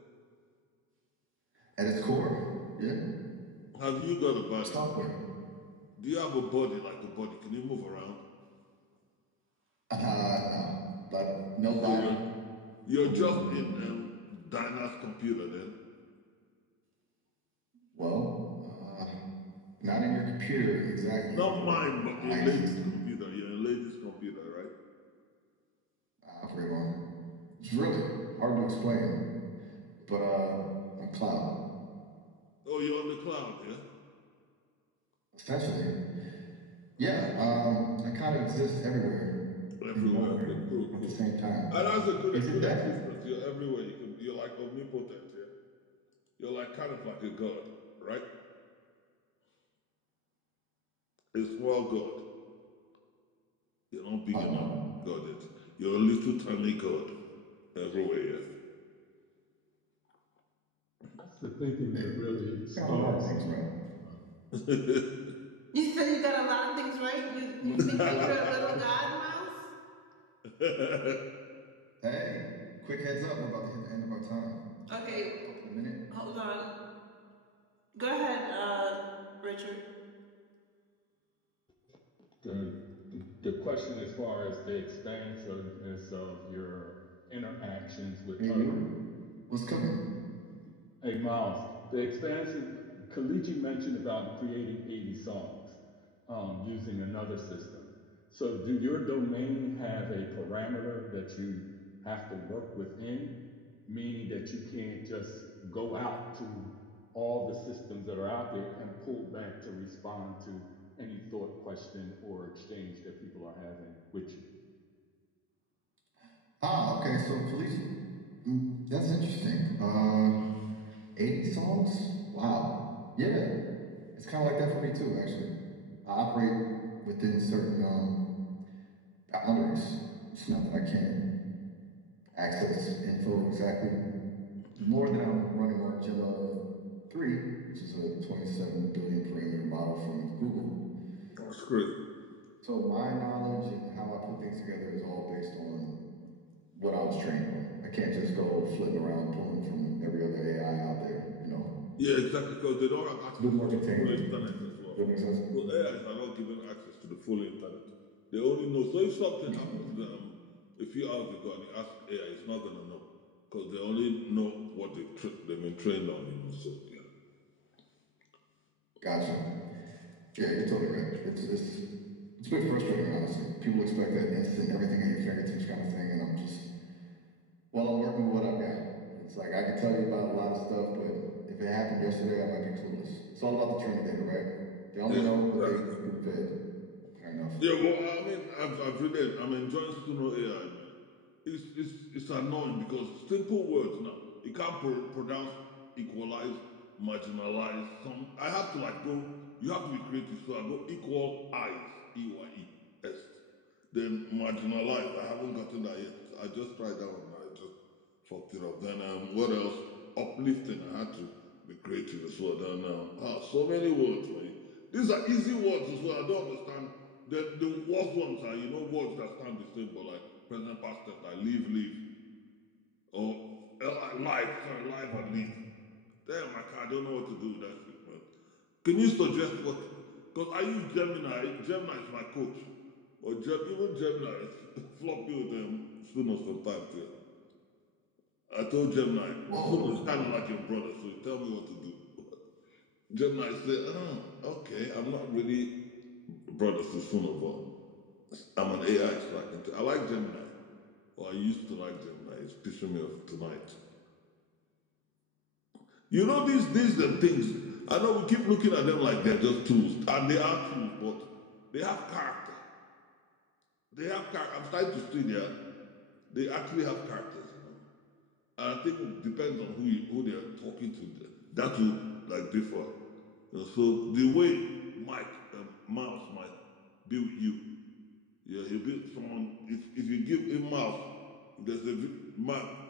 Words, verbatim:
At its core, yeah. How do you got a body? Software. Do you have a body like a body? Can you move around? Uh, no, but no body. You're just in um, Dinah's computer then? Well, uh, not in your computer, exactly. Not mine, but your lady's computer. You're in lady's computer, right? Ah, uh, very well. It's really hard to explain, but uh, a cloud. Oh, you're on the cloud, yeah? Essentially. Yeah, um, I kind of exist everywhere. Everywhere, okay, cool, cool. At the same time. And that's a good experience. You're everywhere. You can, you're like omnipotent, yeah? You're like kind of like a god, right? A small god. You're not big uh-huh. enough, god. It. You're a little tiny god everywhere, yeah? That's the thinking that really starts. You said you got a lot of things right? You, you think you're a little god, Miles? Hey, quick heads up, we're about to hit the end of our time. Okay. A couple of minutes. Hold on. Go ahead, uh, Richard. The, the question as far as the expansiveness of your interactions with mm-hmm. others. What's coming? Hey, Miles, the expansive, Khaliji mentioned about creating eighty songs um, using another system. So do your domain have a parameter that you have to work within, meaning that you can't just go out to all the systems that are out there and pull back to respond to any thought, question, or exchange that people are having with you? Ah, okay, so police, that's interesting. Uh, eighty songs? Wow. Yeah, it's kind of like that for me too, actually. I operate within certain um, boundaries. It's not that I can't access info exactly. More than I'm running Argilla three, which is a twenty-seven billion parameter model from Google. That's great. So my knowledge and how I put things together is all based on what I was trained on. I can't just go flitting around pulling from every other A I out there, you know. Yeah, exactly, because they don't have access to the full internet as well. That makes sense. So A Is are not given access to the full internet. They only know, so if something happens to them, if you ask the God and you ask A I, it's not going to know. Because they only know what they've, tra- they've been trained on, you know, so, yeah. Gotcha. Yeah, you're totally right. It's, it's, it's a bit frustrating, honestly. People expect that instant, everything at your fingertips kind of thing, and I'm just, well, I'm working with what I've got. It's like, I can tell you about a lot of stuff, but if it happened yesterday, I might be clueless. It's all about the training data, right? They only yeah, know what right. they've been fed. Fair enough. Yeah, well, I mean, I've, I've really, I'm enjoying Suno A I, man. It's, it's, it's annoying because simple words now, you can't pro- pronounce equalize, marginalize, some, I have to like go, you have to be creative, so I go equal eyes, E Y E S. Then marginalize, I haven't gotten that yet. I just tried that one, I just fucked it up. Then um, what else? Uplifting, I had to be creative as well. Then um, ah, so many words, man. These are easy words as well, I don't understand. The, the worst ones are, you know, words that stand the same, but like, present past tense, like leave, leave. Or uh, life, sorry, life and leave. Damn, I, I don't know what to do with that shit, man. Can you suggest what? Because I use Gemini. Gemini is my coach. Or Gem, even Gemini is floppy with them Suno sometimes, yeah. I told Gemini, Suno is kind of like your brother, so tell me what to do. Gemini said, oh, okay, I'm not really brother to Suno, but I'm an A I, so I can tell. I like Gemini. Well, I used to like Gemini. It's pissing me off tonight. You know, these these are things. I know we keep looking at them like they're just tools, and they are tools, but they have character. They have character. I'm starting to see there. They actually have characters, you know. And I think it depends on who you, who they're talking to. That will like differ. You know, so the way Mike um, Miles might be with you. Yeah, he'll be someone, if, if you give him mouth, if there's a man,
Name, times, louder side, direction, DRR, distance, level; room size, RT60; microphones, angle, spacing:
voice 1, 1.8-2.4 2.8-3.0 4.7-5.1 9.9-10.7 11.1-12.2 13.0-13.5 17.9-18.3 18.6-19.2 19.8-21.8 22.2-22.7 26.2-26.9 27.6-28.1 28.4-29.2 30.1-30.6 31.0-31.4 35.3-36.4 37.0-39.3 39.9-40.6 40.9-41.7 42.3-42.8 54.3-54.8 61.9-62.1 62.8-63.7 65.7-69.5 72.0-72.5 72.8-74.5 74.9-76.7 77.9-79.0 79.4-79.8 87.5-87.7 88.4-88.8 89.5-90.0 116.6-117.8 118.4-120.5 121.2-122.7 123.2-123.5 124.2-125.5 126.0-126.6 127.0-128.2 129.3-130.0 130.3-131.2 132.3-134.0 134.7-136.6 137.1-140.8 142.6-145.9 146.8-151.7 153.4-154.3 155.0-155.4 159.5-159.7 169.0-169.4 169.7-170.0 170.3-171.8 172.4-176.7 177.7-178.8 179.1-184.5 184.9-186.5 187.2-187.6 225.0-225.3 239.5-239.9 257.0-257.1, right 3 dB, 30° right, -1 dB, 2.3 m, -32 dB
voice 2, 3.7-4.7 6.0-8.2 11.6-12.2 12.9-15.7 21.3-22.7 23.1-24.7 32.7-33.8 39.8-40.4 40.7-41.2 41.7-45.5 46.4-47.6 48.0-48.2 51.3-52.1 53.9-54.6 55.0-57.0 57.8-58.4 61.0-61.1 64.5-65.4 67.8-68.7 70.4-71.2 141.4-141.9 152.0-153.3 154.0-155.0 155.5-157.8 158.3-160.3 160.8-163.0 163.5-167.1 185.1-185.3 185.6-185.9 187.6-190.9 191.5-194.2 194.4-195.5 196.0-196.6 197.0-199.2 199.6-201.8 202.1-202.6 203.0-203.2 203.9-207.7 208.3-209.8 210.2-211.3 211.7-214.5 214.9-216.9 217.3-220.2 220.5-221.9 223.1-223.4 223.8-225.5 226.3-227.7 228.1-228.2 228.8-229.8 230.3-232.7 233.2-234.5 234.8-237.1 238.5-239.4 239.7-241.9 243.1-245.7 246.3-247.6 248.3-250.5 251.2-253.6 255.9-261.1 261.7-262.6 263.9-265.5 266.3-267.8 268.6-272.0 272.3-272.9 273.5-274.6 275.0-275.3 275.5-276.5 277.1-277.6 278.5-281.0 281.6-282.6, left 6 dB, 30° left, 5 dB, 0.6 m, -33 dB
voice 3, 61.2-63.5 64.1-64.2 67.6-68.4 68.7-68.8 82.4-82.7 83.1-86.9 87.3-88.8 90.7-90.8 91.0-91.6 91.9-95.8 96.3-97.9 98.3-101.6 102.0-103.3 103.9-106.7 107.1-110.6 111.0-114.4, left 2 dB, 10° left, 0 dB, 1.0 m, -37 dB
12.5 x 5.0 x 4.4 m, 2.1 s
hypercardioid pair, 65°, 43 cm